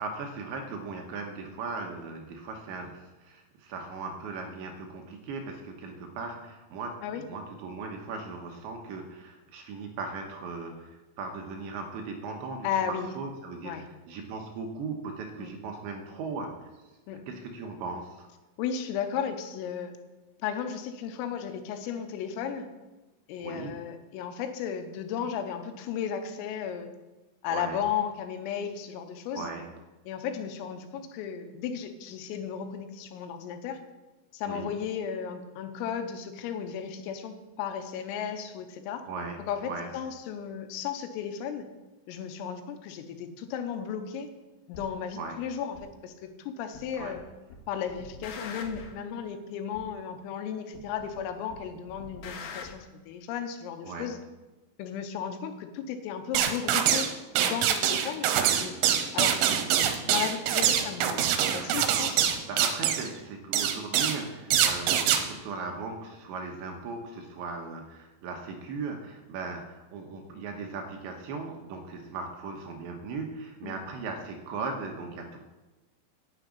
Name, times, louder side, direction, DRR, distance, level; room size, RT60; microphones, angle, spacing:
voice 1, 0.0-16.5 17.3-18.3 23.4-23.7 27.5-27.8 29.3-29.6 34.5-34.7 39.1-39.4 39.7-39.9 45.2-45.4 46.9-47.1 53.8-54.1 58.3-58.7 60.8-60.9 61.6-61.7 62.3-75.4, right 4 dB, 75° right, 3 dB, 3.0 m, -38 dB
voice 2, 12.6-13.1 13.7-13.8 15.4-15.5 17.1-17.2 18.6-20.0 20.4-22.7 23.3-26.9 27.4-29.5 30.1-33.8 34.3-39.1 39.5-41.7 42.1-44.3 44.7-47.2 47.7-54.2 54.8-57.1 57.4-58.8 59.1-59.7 60.0-62.3 73.6-73.7, left 8 dB, 85° left, 7 dB, 3.6 m, -34 dB
sound 1, 44.7-44.9 45.7-45.8 46.7-47.2 47.5-49.0 49.7-49.8 50.7-51.2 51.5-52.7, left 5 dB, 65° left, 2.7 m, -42 dB
sound 2, 56.3-57.1 57.4-63.1 63.5-64.2 64.5-65.2, right 9 dB, 90° right, 3.5 m, -24 dB
9.9 x 7.0 x 8.5 m, 1.1 s
omnidirectional pair, 6.0 m